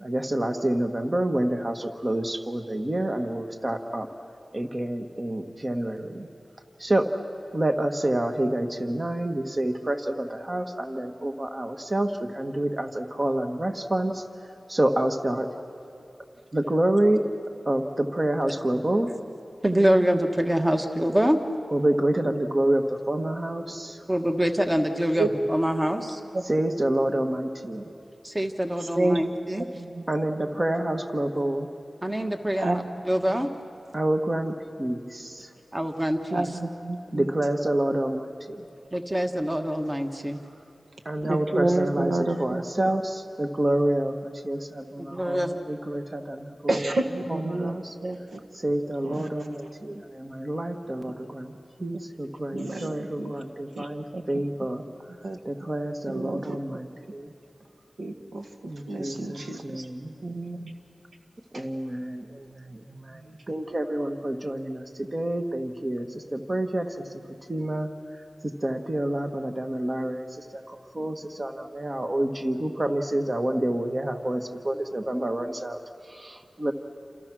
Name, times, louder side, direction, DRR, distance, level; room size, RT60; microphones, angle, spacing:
voice 1, 0.0-4.1 4.5-6.3 6.8-7.1 7.5-14.2 14.7-15.6 16.5-17.3 17.6-19.1 21.7-24.0 26.4-27.9 30.1-31.7 33.9-35.5 37.1-38.6 41.0-46.9 47.3-48.0 48.5-51.5 51.8-54.8 55.4-57.3 58.7-60.1 61.5-76.7, right 1 dB, 35° right, 5 dB, 1.6 m, -28 dB
voice 2, 19.6-21.4 24.1-26.2 28.2-29.7 32.0-33.5 35.7-36.5 38.9-40.4 45.0-45.6, equal, 20° right, 5 dB, 1.5 m, -25 dB
voice 3, 29.0-29.3 29.8-30.0 32.6-32.9 36.3-37.2 41.2-42.6 46.7-47.8 48.0-48.4 49.0-49.2 52.5-53.3 53.8-53.9 54.1-54.2 55.2-55.4 56.1-56.8 58.0-58.5 58.9-59.9 60.2-60.7, right 2 dB, 85° right, 4 dB, 1.6 m, -29 dB
29.5 x 27.5 x 6.3 m, 2.8 s
wide cardioid pair, 60°, 0 cm